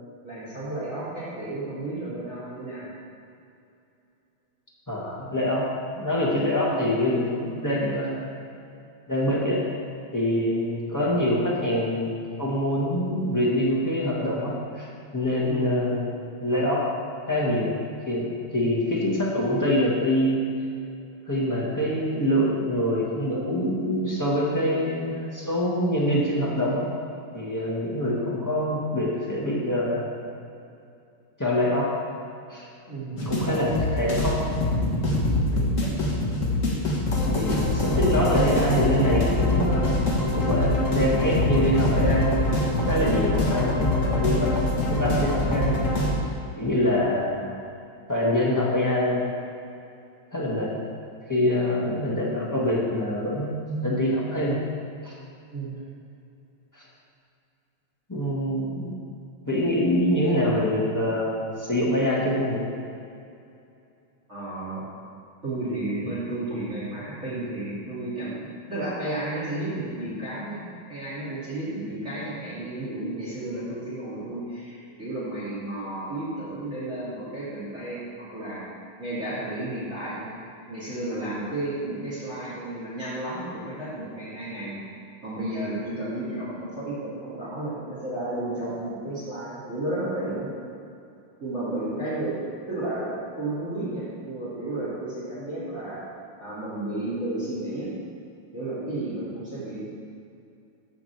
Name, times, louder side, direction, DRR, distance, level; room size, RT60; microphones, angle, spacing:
voice 1, 0.2-2.9 15.4-15.7 18.6-18.8 32.9-33.3 35.5-35.8 46.6-46.9 51.6-51.9 55.5-55.8 64.3-64.8 65.4-70.6 70.9-78.6 79.0-80.3 80.7-84.8 85.2-90.5 91.4-92.4 92.7-96.0 96.4-97.9 98.5-99.9, right 1 dB, 30° right, -11 dB, 3.0 m, -32 dB
voice 2, 4.9-8.2 9.1-9.7 10.1-16.9 17.3-17.8 18.1-20.4 21.3-26.9 27.3-30.0 31.4-31.9 32.5-32.7 33.2-34.4 37.3-39.9 40.3-42.5 42.9-45.8 46.5-47.6 48.1-49.3 50.3-50.7 51.3-54.6 55.0-55.2 56.7-56.9 58.1-59.0 59.5-62.7, left 1 dB, 10° left, -6 dB, 1.5 m, -25 dB
bomm boom, 33.2-46.2, left 1 dB, 40° left, 1.6 m, -24 dB
14.5 x 5.1 x 4.7 m, 2.6 s
omnidirectional pair, 2.3 m